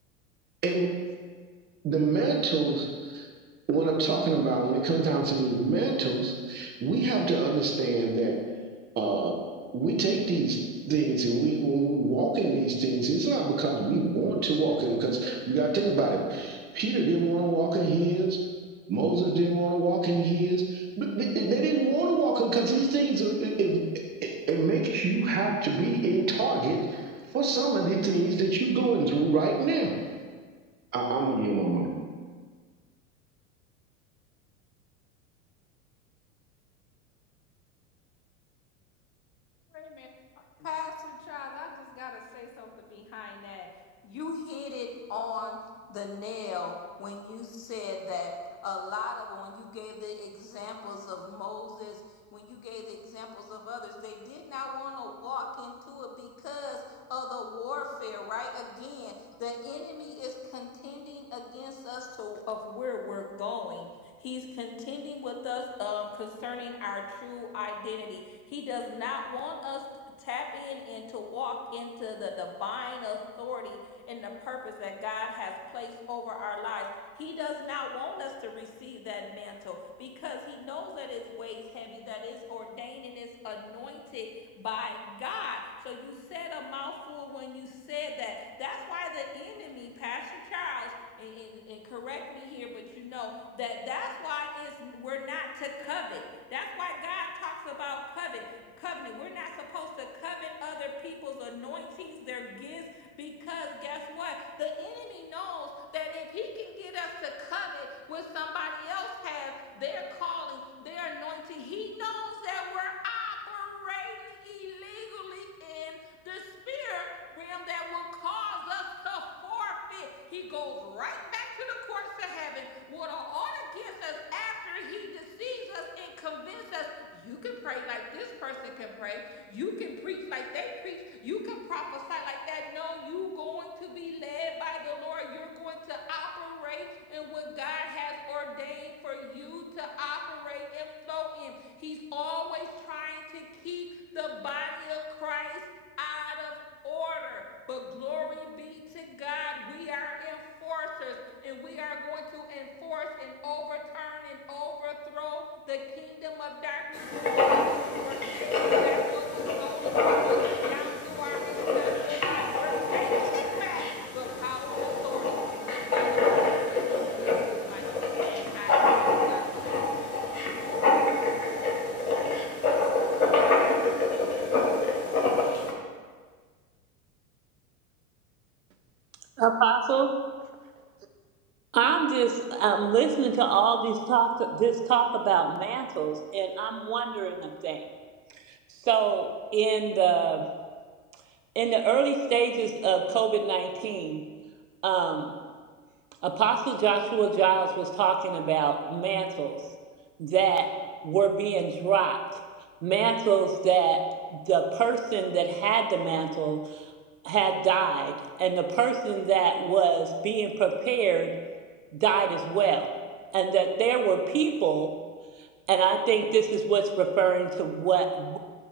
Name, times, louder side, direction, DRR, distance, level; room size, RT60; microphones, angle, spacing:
voice 1, 1.8-3.3 3.7-8.4 9.0-9.3 9.7-10.6 10.9-18.4 18.9-23.8 24.2-29.9 30.9-31.9, right 3 dB, 25° right, 1 dB, 1.1 m, -26 dB
voice 2, 39.7-40.1 40.6-43.7 44.0-45.6 45.9-48.3 48.6-52.0 52.3-59.1 59.4-63.9 64.2-69.8 70.2-73.8 74.1-76.9 77.2-84.3 84.6-90.9 91.2-96.2 96.5-145.6 146.0-146.6 146.8-163.9 164.1-169.8, left 6 dB, 30° left, 4 dB, 0.9 m, -37 dB
Writing, 157.0-175.7, left 3 dB, 80° left, 1.2 m, -26 dB
voice 3, 179.4-180.2 181.7-187.8 188.9-190.5 191.6-194.2 194.8-195.3 196.2-199.6 200.2-200.7 201.0-202.2 202.8-206.8 207.2-211.4 212.0-212.9 213.3-215.0 215.7-218.4, right 7 dB, 65° right, 8 dB, 0.7 m, -25 dB
9.7 x 4.4 x 3.8 m, 1.6 s
figure-of-eight pair, 90°, 43 cm